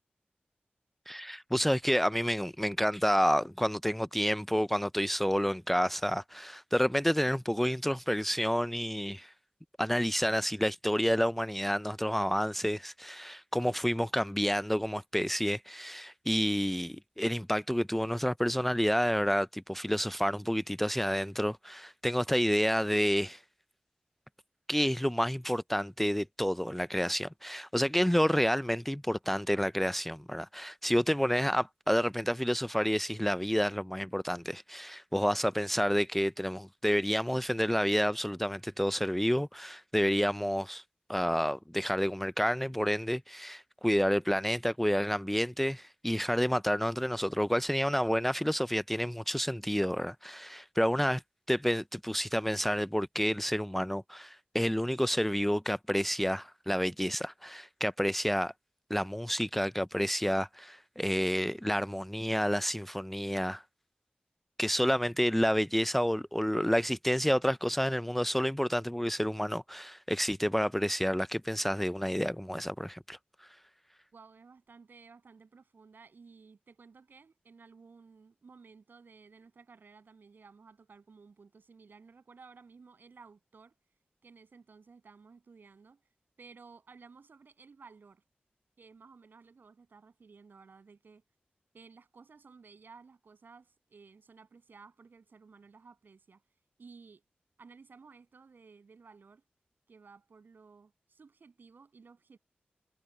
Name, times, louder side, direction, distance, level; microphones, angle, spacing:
voice 1, 1.1-9.3 9.8-23.4 24.7-40.8 41.1-51.2 51.5-58.5 58.9-63.6 64.6-73.2, equal, 5° left, 0.4 m, -29 dB
voice 2, 74.1-83.7 84.2-86.0 86.4-88.2 88.8-91.2 91.7-96.4 96.8-97.2 97.6-99.4 99.9-102.4, right 5 dB, 70° right, 7.5 m, -56 dB
wide cardioid pair, 90°, 3 cm